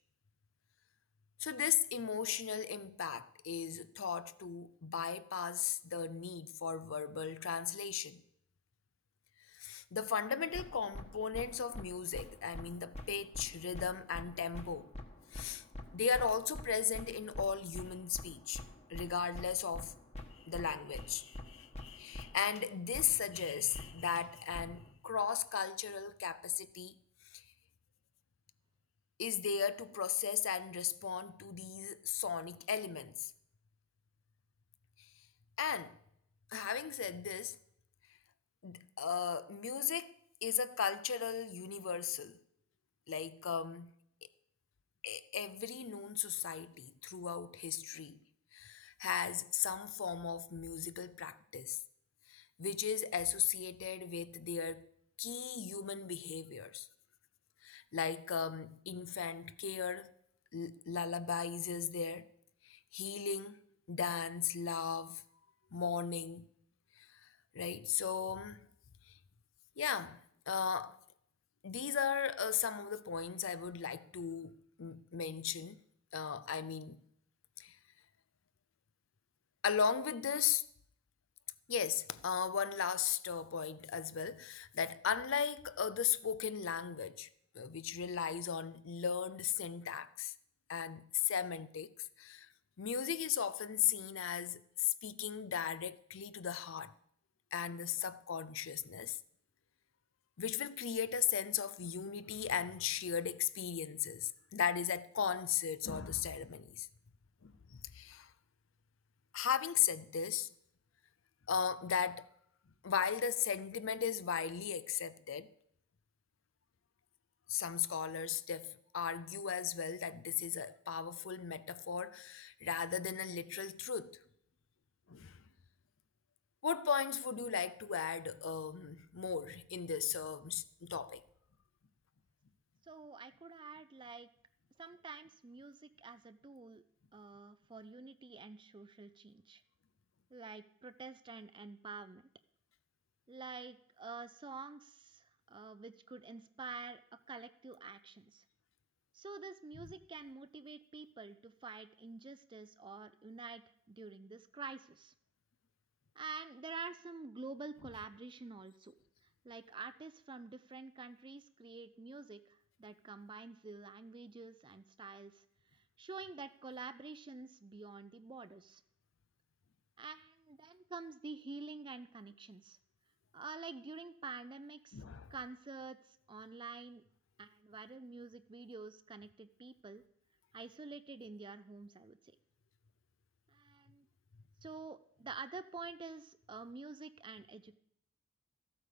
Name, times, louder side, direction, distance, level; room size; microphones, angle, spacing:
voice 1, 1.4-8.2 9.5-14.9 15.3-15.6 15.9-18.6 18.9-19.9 20.4-26.9 27.3-27.4 29.2-33.3 35.6-36.0 36.5-37.6 38.6-40.1 40.4-42.4 43.1-43.9 45.0-48.2 48.5-51.8 52.3-54.9 55.2-56.9 57.6-60.1 60.5-62.3 62.7-63.6 63.9-65.2 65.7-66.5 67.0-67.1 67.5-68.7 69.1-69.2 69.8-71.0 71.6-75.8 76.1-77.0 77.6-77.8 79.6-80.6 81.7-87.3 87.5-90.3 90.7-92.5 92.8-96.9 97.5-99.2 100.4-106.9 107.4-108.3 109.3-110.5 111.5-112.3 112.8-115.5 117.5-124.1 125.1-125.4 126.6-131.2 174.9-175.3, left 7 dB, 85° left, 0.6 m, -36 dB
sound 1, 10.4-22.6 22.9-23.4 23.7-24.2 24.5-24.9, left 1 dB, 35° left, 1.4 m, -48 dB
voice 2, 132.8-134.3 134.8-136.8 137.1-139.6 140.3-142.3 143.3-148.4 149.1-155.1 156.2-158.9 159.4-165.4 165.7-168.8 170.0-172.8 173.3-177.0 177.4-180.0 180.5-182.2 183.5-184.1 184.6-187.8, right 4 dB, 25° right, 0.5 m, -48 dB
14.5 x 8.6 x 6.7 m
head